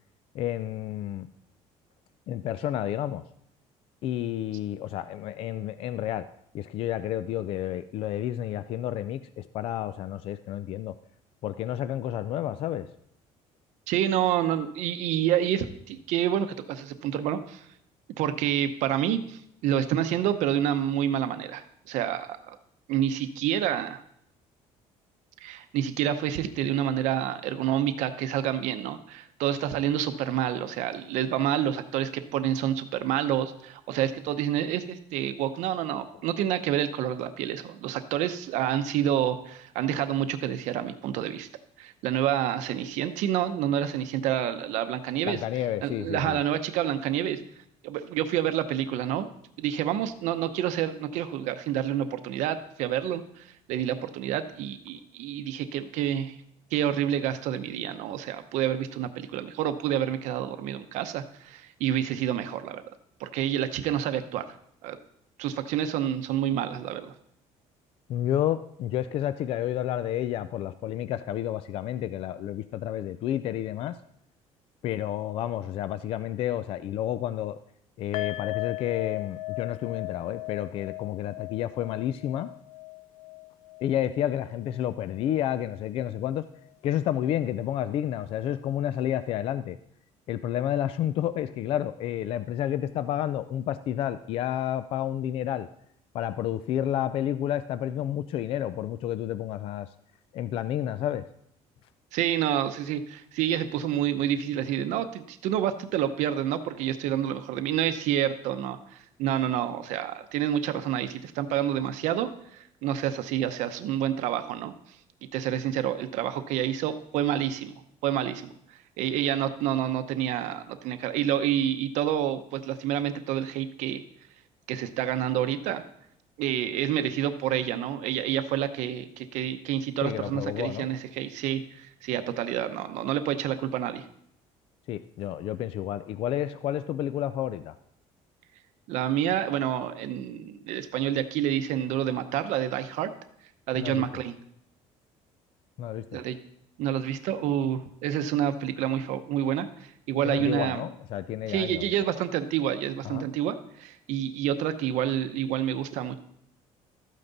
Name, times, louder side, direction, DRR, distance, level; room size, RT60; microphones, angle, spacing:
voice 1, 0.3-1.3 2.3-3.2 4.0-6.3 6.5-11.0 11.4-12.9 45.3-46.4 68.1-74.0 74.8-77.6 78.0-82.5 83.8-86.5 86.8-89.8 90.3-95.7 96.1-99.9 100.3-101.3 130.0-130.9 134.9-137.8 143.8-144.0 145.8-146.2 150.2-151.8 153.0-153.2, left 11 dB, 50° left, 13 dB, 0.4 m, -30 dB
voice 2, 13.9-17.7 18.2-22.6 22.9-24.0 25.4-41.5 41.8-45.4 45.8-47.4 47.8-49.3 49.6-56.3 56.7-62.8 63.2-64.5 64.8-65.0 65.4-67.1 102.1-114.7 115.3-117.7 118.0-124.0 124.7-125.8 126.4-134.0 138.9-143.1 143.7-144.4 146.1-146.4 146.8-150.8 151.5-156.2, right 10 dB, 75° right, 9 dB, 0.8 m, -28 dB
sound 1, 78.1-85.3 85.6-85.8 86.2-86.3, left 19 dB, 90° left, 0.7 m, -38 dB
13.0 x 9.2 x 4.0 m, 0.71 s
cardioid pair, 170°, 12 cm